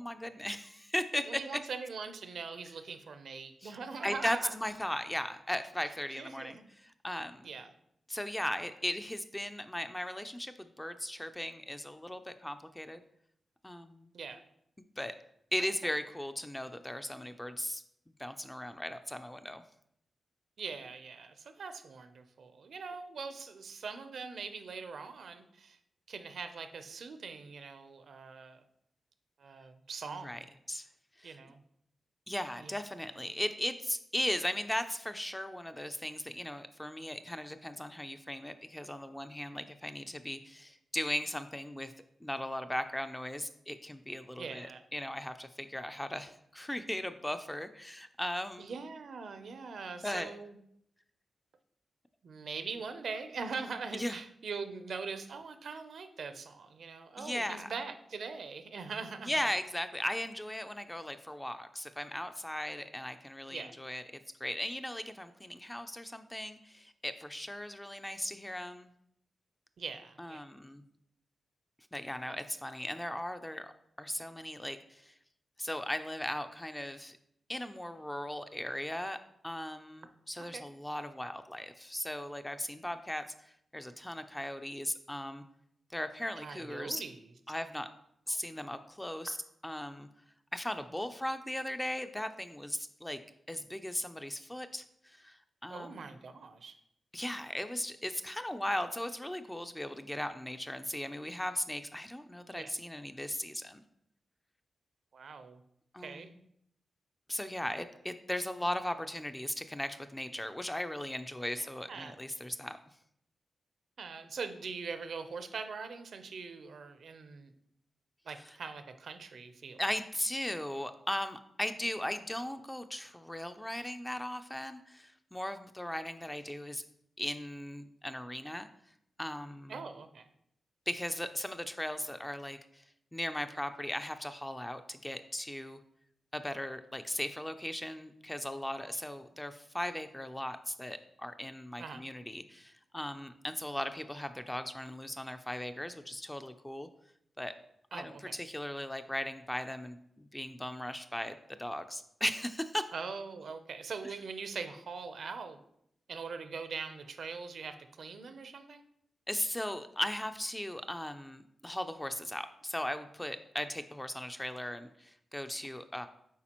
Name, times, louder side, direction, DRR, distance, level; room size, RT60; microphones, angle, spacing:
voice 1, 0.0-1.4 3.6-3.7 4.0-7.5 8.1-13.0 13.6-14.1 15.0-15.1 15.5-17.8 18.2-19.6 30.2-30.4 30.7-30.9 31.2-31.4 32.3-41.9 42.2-48.7 50.0-50.3 53.9-54.2 57.2-57.7 59.2-68.9 70.2-70.8 71.9-73.7 74.0-75.1 75.6-77.2 77.5-85.4 85.9-87.0 87.5-87.9 88.3-89.4 89.6-90.1 90.5-93.2 93.5-96.2 97.1-103.8 105.9-106.3 107.3-112.8 119.8-126.8 127.2-128.7 129.2-129.8 130.9-132.8 133.1-135.8 136.3-146.9 147.4-147.5 147.9-152.9 159.3-166.1, left 1 dB, 10° left, 9 dB, 0.4 m, -37 dB
voice 2, 1.3-4.5 6.2-6.6 7.4-7.7 14.1-14.5 15.6-15.9 20.6-25.8 26.1-28.6 29.4-30.5 31.2-31.6 32.6-32.7 44.4-44.8 48.6-50.6 52.2-59.3 63.5-63.7 69.8-70.4 80.5-80.6 86.4-87.2 88.3-88.4 95.7-96.7 102.5-102.7 105.1-105.6 106.0-106.3 111.7-112.1 114.0-117.5 118.3-119.8 129.7-130.3 141.8-142.1 147.9-148.4 152.9-155.6 156.1-158.8, right 5 dB, 70° right, 9 dB, 0.6 m, -42 dB
8.2 x 4.8 x 3.0 m, 0.73 s
wide cardioid pair, 140°, 0 cm